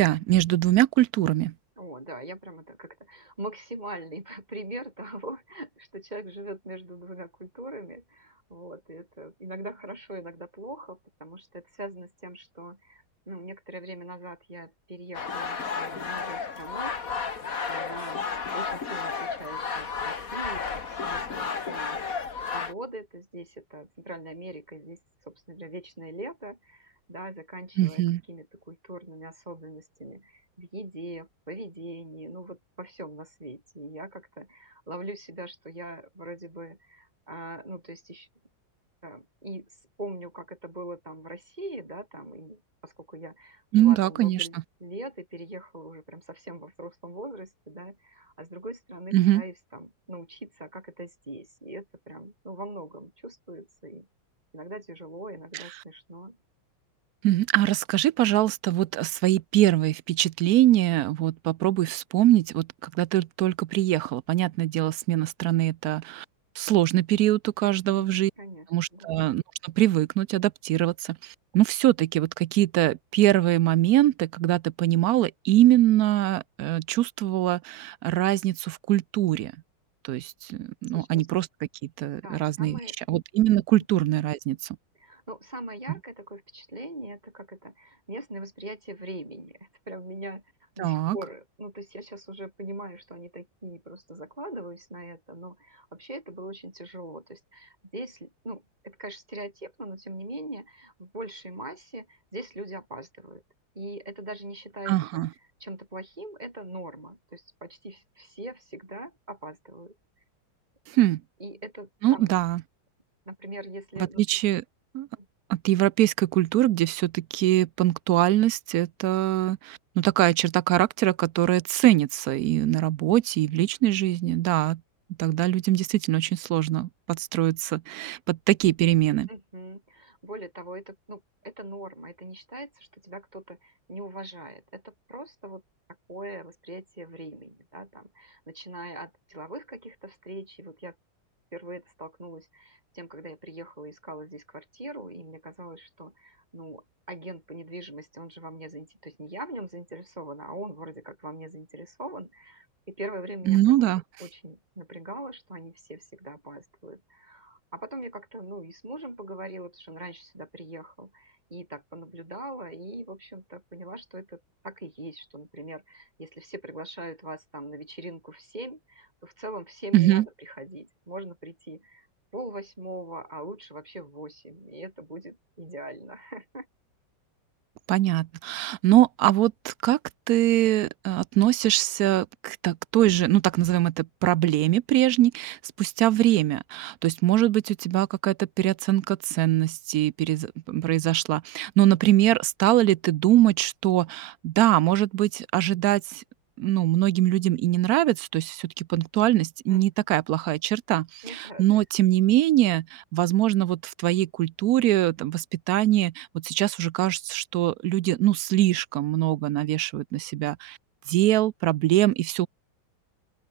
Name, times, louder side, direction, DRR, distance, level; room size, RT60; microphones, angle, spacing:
voice 1, 0.0-1.5 27.8-28.2 43.7-44.5 49.1-49.4 55.5-55.6 57.2-66.2 66.6-68.3 68.7-79.5 80.0-81.5 82.0-84.6 90.8-91.2 104.9-105.3 110.9-111.2 112.0-112.6 114.2-114.6 114.9-115.1 115.5-124.8 125.2-129.3 153.5-154.0 169.9-170.2 177.9-180.0 180.3-196.2 196.6-210.8 211.1-212.5, right 14 dB, 80° right, 0.8 m, -23 dB
voice 2, 1.8-17.3 17.7-18.2 18.5-22.0 22.5-38.3 39.0-39.7 40.0-54.1 54.5-56.4 67.6-68.1 68.4-69.1 80.9-81.3 82.2-82.9 84.5-84.6 85.0-90.4 90.8-103.4 103.7-105.2 105.6-109.9 111.4-112.4 113.3-114.2 115.2-115.3 129.3-135.6 136.1-140.9 141.5-153.8 154.2-172.1 172.3-176.7 199.7-199.8 201.2-201.8, right 1 dB, 20° right, 4.8 m, -41 dB
sound 1, 15.1-22.7, left 5 dB, 45° left, 2.3 m, -32 dB
open air
omnidirectional pair, 2.2 m